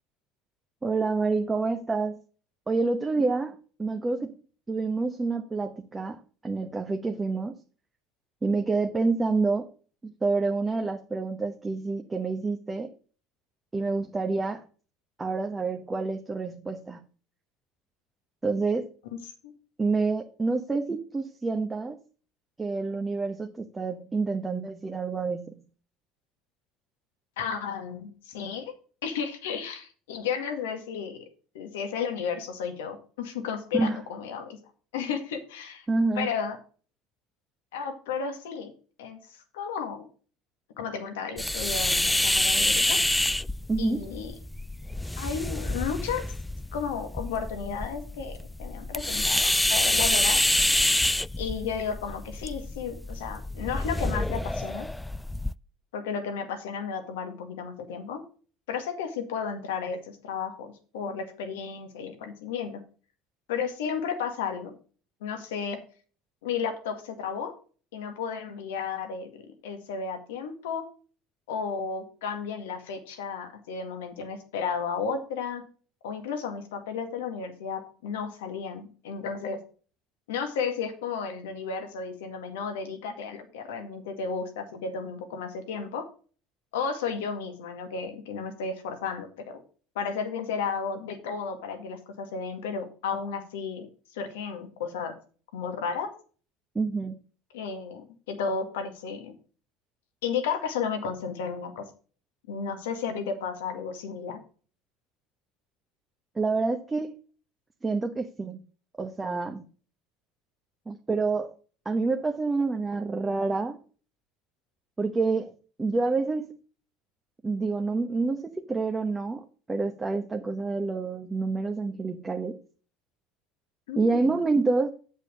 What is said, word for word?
Hola Mari, ¿cómo estás? Oye, el otro día me acuerdo que tuvimos una plática en el café que fuimos y me quedé pensando sobre una de las preguntas que, hici- que me hiciste y me gustaría ahora saber cuál es tu respuesta. Entonces, me, no sé si tú sientas que el universo te está intentando decir algo a veces. Ah, sí. Y yo no sé si, si es el universo, soy yo conspirando conmigo misma. Ajá. Pero, ah, pero sí, es como, como te comentaba, yo estudio en ingeniería biomédica Ujú. y hay muchas como oportunidades que se me han presentado para la carrera y yo digo como que sí, sí, o sea, no es lo que más me apasiona, porque lo que me apasiona me va a tomar un poquito más de tiempo, pero sé que sí puedo entrar a esos trabajos por la experiencia y el conocimiento, pero siempre pasa algo. No sé, mi laptop se trabó y no pude enviar el, el C V a tiempo, o cambian la fecha así de momento inesperado a otra, o incluso mis papeles de la universidad no salían. Entonces, no sé si es como el universo diciéndome, no, dedícate a lo que realmente te gusta, así te tome un poco más de tiempo, o soy yo misma, ¿no? Que, que no me estoy esforzando, pero para ser sincera, hago de todo para que las cosas se den, pero aún así surgen cosas como raras, Ujú. que, que todo parece indicar que solo me concentro en una cosa. No sé si a ti te pasa algo similar. La verdad es que siento que sí. O sea, pero a mí me pasa de una manera rara porque yo a veces digo, no, no sé si creer o no, pero está esta cosa de los números angelicales. Y hay Mm, momentos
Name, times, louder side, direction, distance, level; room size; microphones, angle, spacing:
voice 1, 0.8-2.2 2.7-4.3 4.7-7.6 8.4-9.7 10.2-12.9 13.7-14.6 15.2-17.1 18.4-18.9 19.8-22.0 22.6-25.6 33.7-34.0 35.9-36.3 43.7-44.0 96.7-97.2 106.3-107.1 107.8-108.6 109.0-109.6 110.9-111.5 111.8-113.8 115.0-115.5 115.8-116.5 117.4-122.6 124.0-124.9, right 3 dB, 20° right, 1.0 m, -28 dB
voice 2, 27.4-28.7 29.0-31.2 31.5-34.6 34.9-35.9 36.2-36.6 37.7-38.7 39.0-39.2 39.5-40.1 40.8-43.0 43.8-44.3 45.2-46.2 46.7-50.4 51.4-54.9 55.9-58.2 58.7-62.8 63.5-64.7 65.2-65.8 66.4-67.5 67.9-69.3 69.6-70.8 71.5-75.6 76.0-79.6 80.3-86.0 86.7-89.6 90.0-93.9 94.1-95.1 95.5-96.1 97.5-99.3 100.2-101.8 102.5-104.4 123.9-124.4, left 6 dB, 80° left, 1.9 m, -33 dB
sound 1, 41.4-55.5, left 1 dB, 5° left, 0.3 m, -27 dB
8.2 x 6.6 x 5.0 m
hypercardioid pair, 80°, 0 cm